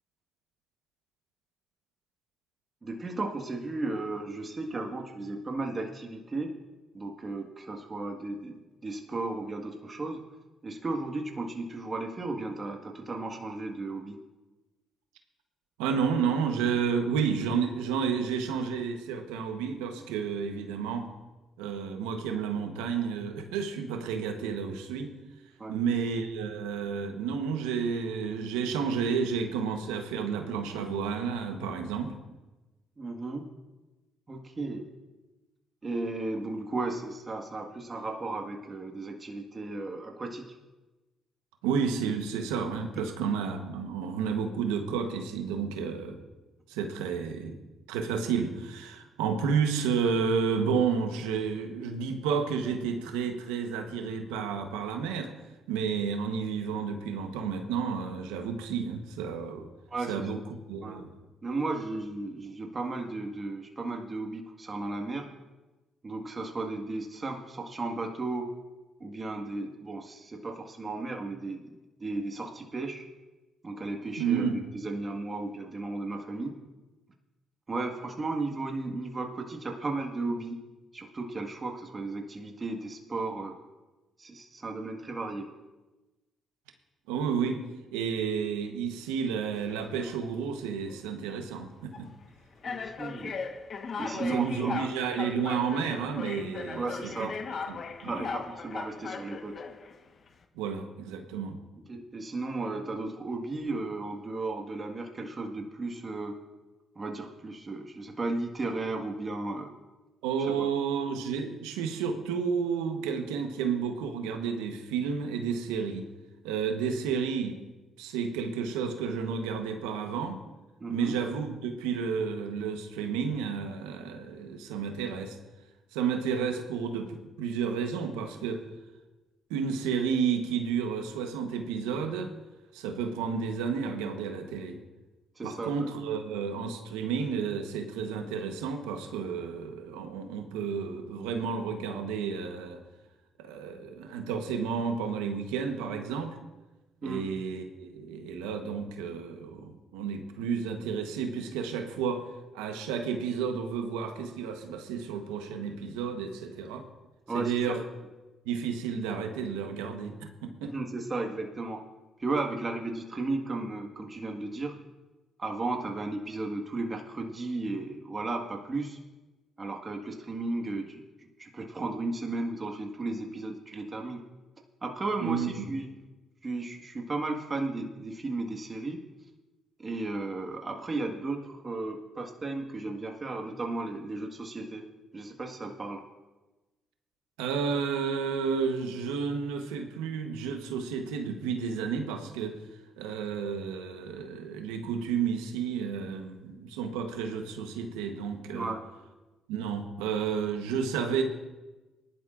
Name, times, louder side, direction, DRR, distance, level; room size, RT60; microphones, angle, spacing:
voice 1, 2.8-6.6 6.9-10.2 10.6-14.2 25.6-25.8 33.0-33.5 34.3-34.9 35.8-40.4 59.9-60.3 60.8-61.0 61.4-65.3 66.0-68.5 69.0-71.6 72.0-73.0 73.6-74.5 74.7-76.6 77.7-80.6 80.9-83.5 84.2-85.5 92.6-93.4 94.0-94.8 96.8-97.3 98.0-99.6 101.9-106.4 107.0-109.7 110.6-110.7 120.8-121.2 135.4-135.9 147.0-147.2 157.3-157.8 160.7-161.8 162.2-164.8 165.4-169.0 169.6-171.0 171.4-174.2 174.8-175.9 176.4-179.0 179.8-184.8 185.1-186.0 198.5-198.8, right 2 dB, 35° right, 2 dB, 1.7 m, -34 dB
voice 2, 15.8-21.1 21.6-25.1 25.7-32.1 41.6-46.2 46.7-47.6 47.9-55.3 55.7-59.7 60.1-61.1 74.2-74.6 87.1-87.6 87.9-92.1 94.1-97.3 97.7-98.2 100.5-101.6 110.2-116.1 116.4-117.6 118.0-120.4 120.9-125.4 125.9-128.6 129.5-132.3 132.7-134.8 135.4-142.8 143.4-146.4 147.0-152.2 152.5-156.8 157.3-157.8 158.4-160.7 175.2-175.6 187.4-192.6 193.0-198.7 199.5-201.2, right 6 dB, 85° right, 6 dB, 1.1 m, -31 dB
sound 1, 89.6-90.1 90.9-91.1 91.9-92.1 92.6-99.9, left 5 dB, 55° left, 1.3 m, -38 dB
20.0 x 11.5 x 2.6 m, 1.1 s
hypercardioid pair, 50°, 0 cm